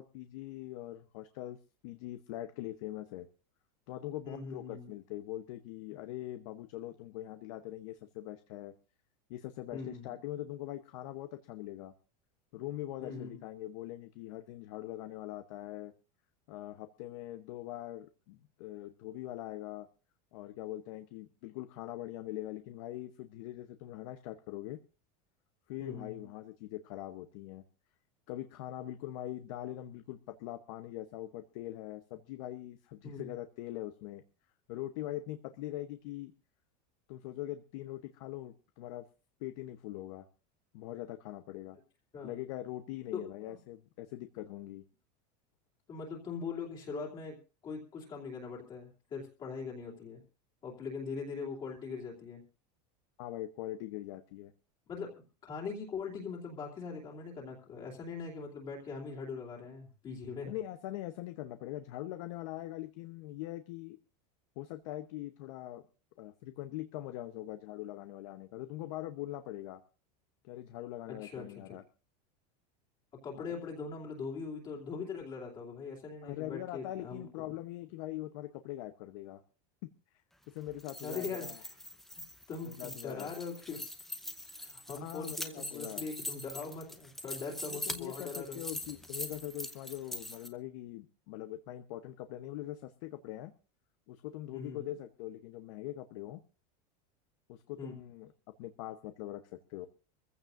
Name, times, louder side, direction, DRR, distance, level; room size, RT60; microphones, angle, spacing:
voice 1, 0.0-1.6 1.8-3.3 3.9-8.7 9.3-11.9 12.5-15.9 16.5-19.9 20.3-24.8 25.7-27.6 28.3-34.2 34.7-36.3 37.1-39.1 39.4-40.2 40.7-41.8 42.2-44.8 53.2-54.5 60.4-64.0 64.6-65.8 66.2-69.8 70.4-71.8 73.4-73.5 76.2-79.4 79.8-80.2 80.5-81.6 82.6-83.3 85.0-86.1 87.7-93.5 94.1-96.4 97.5-98.3 98.6-99.9, left 14 dB, 50° left, 9 dB, 0.9 m, -42 dB
voice 2, 4.2-4.9 9.7-10.1 13.0-13.4 25.8-26.2 33.0-33.3 42.1-42.3 43.1-43.6 45.9-47.4 47.6-50.2 50.6-52.4 54.9-55.1 55.4-60.5 71.1-71.8 73.1-77.6 81.0-81.8 82.1-83.8 84.5-88.6 94.5-94.9 97.8-97.9, left 5 dB, 25° left, -2 dB, 2.7 m, -41 dB
sound 1, 80.7-90.5, left 1 dB, ahead, 0.8 m, -43 dB
24.5 x 15.0 x 2.5 m, 0.32 s
supercardioid pair, 175°, 21 cm